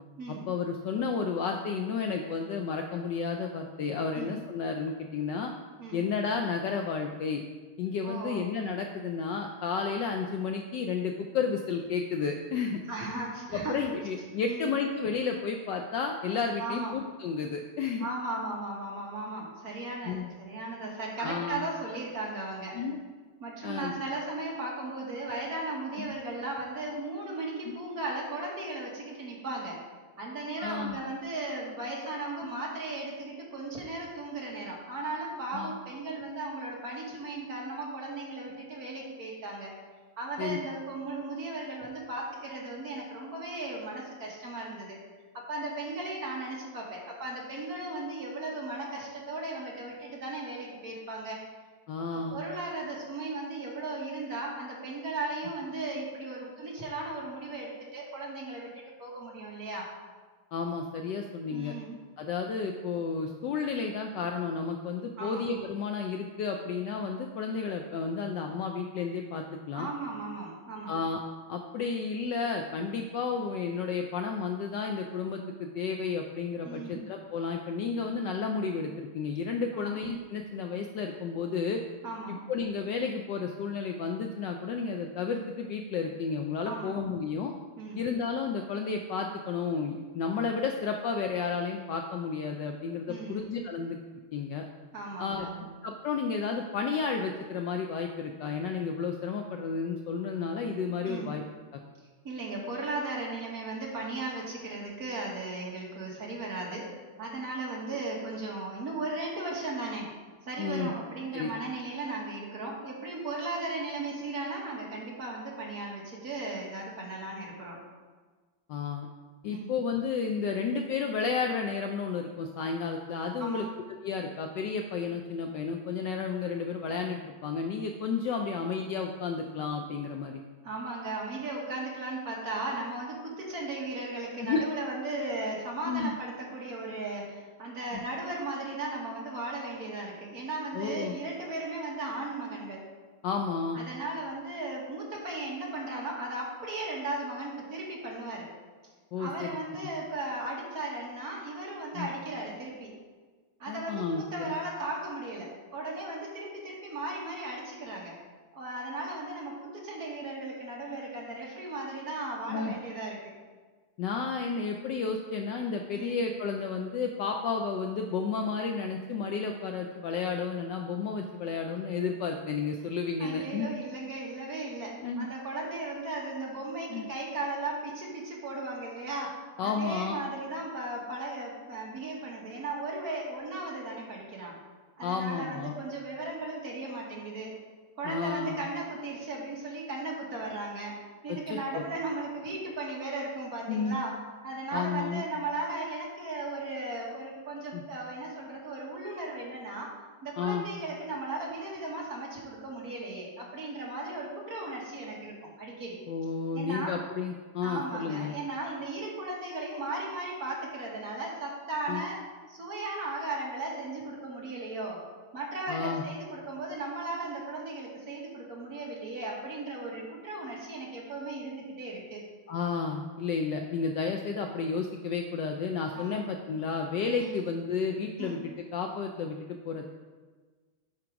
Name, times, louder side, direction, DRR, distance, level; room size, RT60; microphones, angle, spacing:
voice 1, 0.3-5.5 5.9-7.4 7.8-12.8 13.5-18.1 20.0-20.3 21.2-21.6 22.7-23.0 23.6-23.9 26.0-26.1 27.6-27.7 30.6-31.0 32.4-32.5 35.5-35.7 40.4-40.6 51.9-52.4 60.5-61.8 62.2-69.9 70.9-71.2 71.5-81.8 82.3-87.5 88.0-94.0 94.3-94.6 95.2-95.5 95.8-101.4 110.6-110.9 111.3-111.5 118.7-119.1 119.4-123.7 124.0-130.4 134.4-134.6 135.9-136.1 137.9-138.0 140.7-141.2 143.2-143.8 149.1-149.5 151.9-152.1 153.7-154.5 162.5-162.8 164.0-173.7 175.0-175.3 176.9-177.1 179.6-180.2 185.0-185.7 188.0-188.6 191.3-191.8 193.7-194.0 194.7-195.2 197.7-197.8 200.4-200.7 206.1-208.3 211.9-212.0 215.7-216.0 222.5-228.4 228.7-229.8, left 5 dB, 75° left, 3 dB, 1.0 m, -32 dB
voice 2, 8.0-8.4 12.9-13.8 14.5-14.7 16.6-17.0 18.0-22.8 23.4-29.8 30.2-39.7 40.2-45.0 45.3-51.4 52.1-58.7 59.0-59.9 61.5-61.9 65.2-65.5 69.7-71.0 76.6-77.1 79.7-80.0 82.0-82.4 86.6-87.0 87.8-88.0 93.1-93.4 94.9-95.7 101.0-101.3 102.2-110.1 110.4-117.8 119.5-119.7 123.4-123.7 130.6-142.8 143.7-148.5 149.2-152.9 153.6-158.2 158.5-163.2 165.9-166.2 173.2-184.6 185.0-187.5 188.0-191.0 191.2-194.1 194.4-199.9 200.2-206.0 206.5-207.0 207.6-212.2 212.5-215.0 215.3-222.2 225.9-226.2 227.2-227.4 228.2-228.4, right 2 dB, 45° right, -3 dB, 1.8 m, -36 dB
9.3 x 4.6 x 5.0 m, 1.4 s
omnidirectional pair, 2.3 m